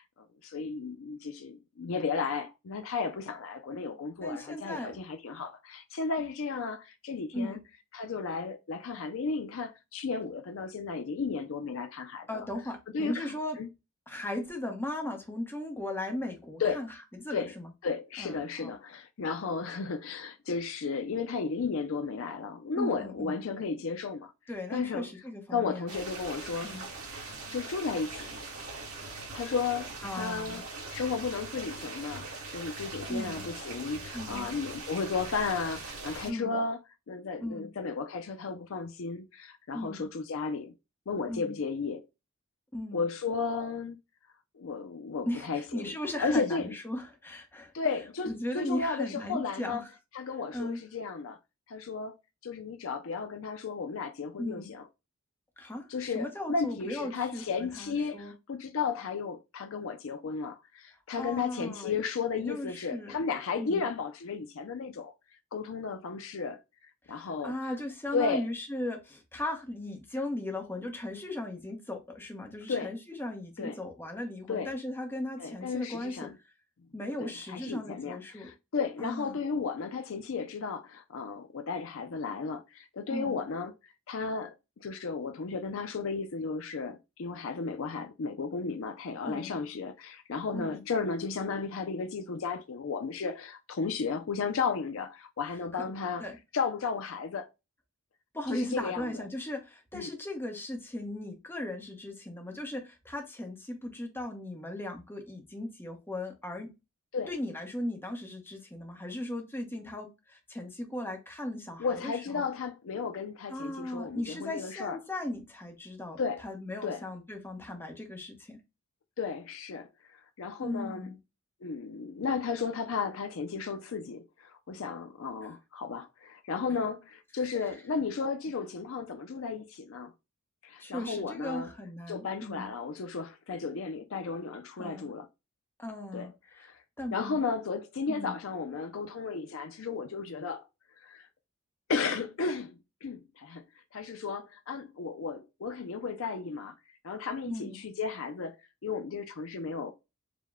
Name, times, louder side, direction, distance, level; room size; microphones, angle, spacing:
voice 1, 0.4-7.6 7.9-12.5 12.9-13.7 16.6-16.8 17.3-17.5 17.8-24.3 24.7-25.1 25.5-26.7 27.5-28.3 29.3-30.6 30.9-36.8 37.1-40.7 41.1-42.0 42.9-44.0 44.5-45.9 46.2-46.7 47.7-49.8 50.1-51.4 51.7-52.1 52.4-54.9 55.9-65.1 65.5-66.6 67.1-67.5 68.1-68.4 72.7-72.9 73.6-73.8 74.5-74.7 75.4-76.4 77.2-83.7 84.1-84.5 84.8-96.3 96.5-97.5 98.5-99.2 99.9-100.1 107.1-107.3 111.8-115.0 116.2-116.4 116.8-117.0 119.2-121.1 121.6-130.1 130.6-131.7 132.1-135.3 136.1-136.3 136.6-136.8 137.1-140.6 141.0-141.3 141.9-143.6 143.9-146.7 147.0-148.6 148.8-149.9, left 5 dB, 60° left, 0.4 m, -34 dB
voice 2, 4.2-5.0 7.3-7.6 12.3-13.6 14.1-17.7 18.2-18.7 22.7-23.4 24.5-26.0 26.6-26.9 30.0-30.6 33.1-33.4 34.1-34.5 36.3-36.6 37.4-37.7 39.7-40.1 41.3-41.6 42.7-43.0 45.2-47.7 48.3-49.9 50.5-50.8 54.4-54.7 55.6-58.3 60.9-62.0 62.4-63.2 63.6-63.8 67.1-76.2 76.4-76.5 76.9-78.5 79.0-79.4 83.1-83.4 89.2-89.6 90.5-90.8 95.7-95.8 96.2-96.4 98.3-106.7 107.3-112.4 113.5-118.6 120.6-121.2 125.4-125.5 127.6-127.7 130.8-132.7 134.8-135.1 135.8-136.3 136.6-136.7 137.0-137.4 138.1-138.4 147.5-147.8, left 1 dB, 10° left, 0.8 m, -37 dB
sound 1, 25.9-36.3, right 3 dB, 75° right, 1.7 m, -41 dB
5.1 x 2.2 x 3.5 m
head